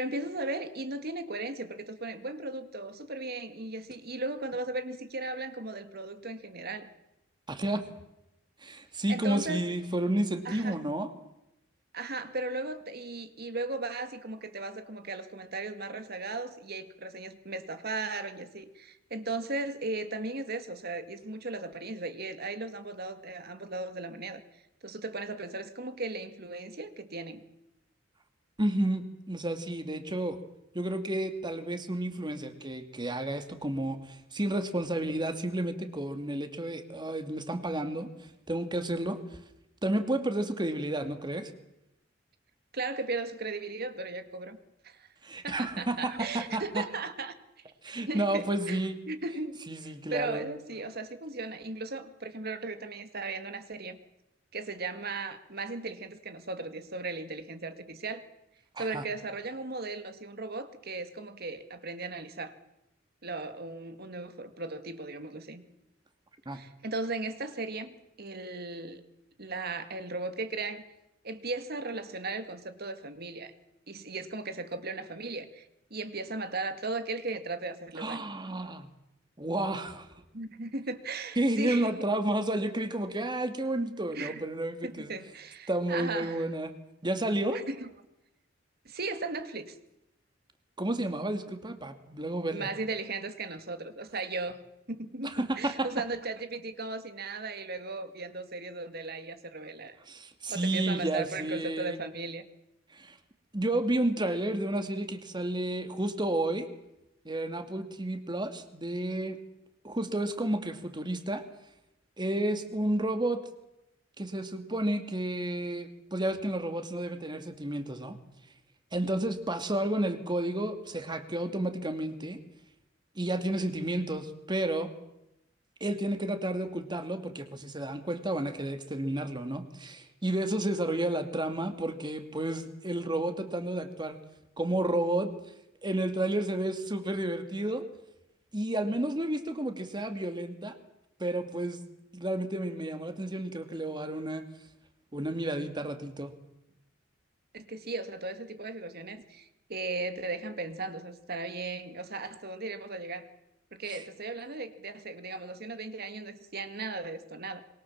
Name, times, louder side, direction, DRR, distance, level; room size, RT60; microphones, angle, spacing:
voice 1, 0.0-6.9 9.1-9.6 10.4-10.7 11.9-24.4 24.8-27.4 42.7-44.6 44.8-45.1 45.4-47.4 48.1-48.8 49.1-54.0 54.5-58.2 58.8-62.5 63.2-65.6 66.5-69.0 69.4-70.8 71.2-73.5 73.9-78.3 80.3-82.1 84.1-84.4 84.8-86.5 87.5-87.9 88.9-89.8 92.5-94.6 94.9-100.0 100.5-102.4 147.5-153.3 153.7-157.6, right 3 dB, 55° right, 10 dB, 2.1 m, -37 dB
voice 2, 7.5-7.8 8.6-11.1 28.6-30.4 30.7-38.1 38.5-39.4 39.8-41.5 45.2-46.8 47.8-49.0 49.7-50.4 58.8-59.0 66.5-66.6 77.9-78.9 79.4-80.1 81.4-85.1 85.7-86.7 87.0-87.6 90.8-92.7 95.2-95.9 100.1-102.0 102.9-103.2 103.5-106.7 107.2-109.4 109.8-111.4 112.2-113.4 114.2-118.2 118.9-122.4 123.2-124.9 125.8-134.2 134.6-135.3 135.8-137.8 138.5-140.8 141.2-141.8 142.1-144.4 145.1-146.3 153.9-154.0, right 1 dB, 25° right, 8 dB, 2.3 m, -31 dB
26.0 x 23.5 x 7.3 m, 0.87 s
head